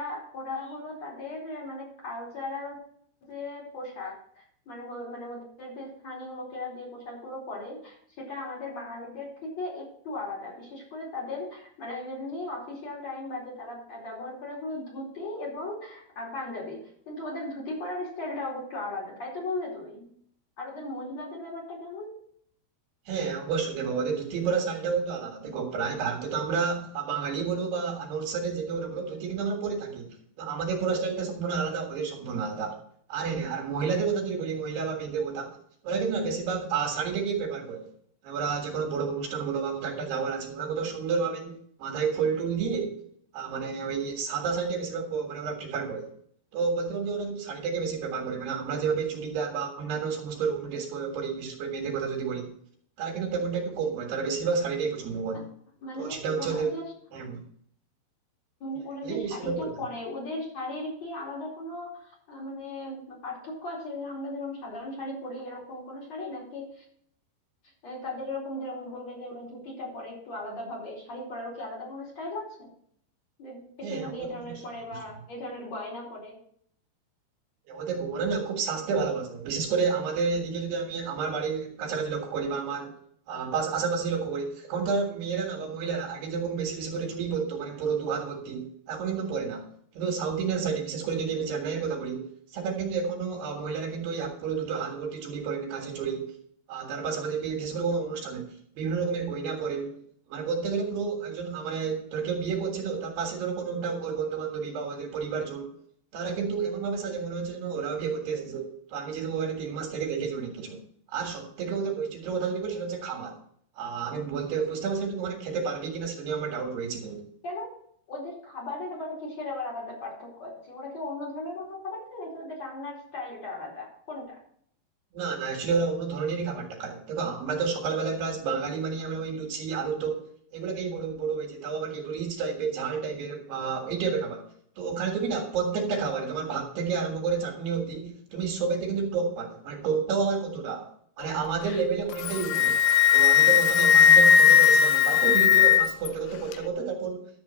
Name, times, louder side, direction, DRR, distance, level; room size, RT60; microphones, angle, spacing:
voice 1, 0.0-2.8 3.3-20.1 20.6-22.1 55.8-56.9 58.6-66.8 67.8-72.7 73.4-76.4 117.4-117.7 118.1-124.4, left 2 dB, 35° left, -2 dB, 5.1 m, -37 dB
voice 2, 23.1-32.8 33.1-35.5 35.8-37.9 38.2-43.0 43.3-46.1 46.5-52.5 53.0-55.5 55.9-56.7 57.1-57.4 59.0-59.7 73.8-74.6 74.9-75.0 77.7-83.0 83.3-89.7 89.9-96.3 96.7-100.0 100.3-105.7 106.1-110.8 111.1-113.4 113.8-117.2 125.1-134.5 134.8-140.9 141.2-142.8 143.1-147.3, right 5 dB, 65° right, 2 dB, 3.4 m, -30 dB
Wind instrument woodwind instrument, 142.1-146.1, left 8 dB, 85° left, 2.5 m, -18 dB
11.5 x 8.1 x 4.2 m, 0.62 s
omnidirectional pair, 5.3 m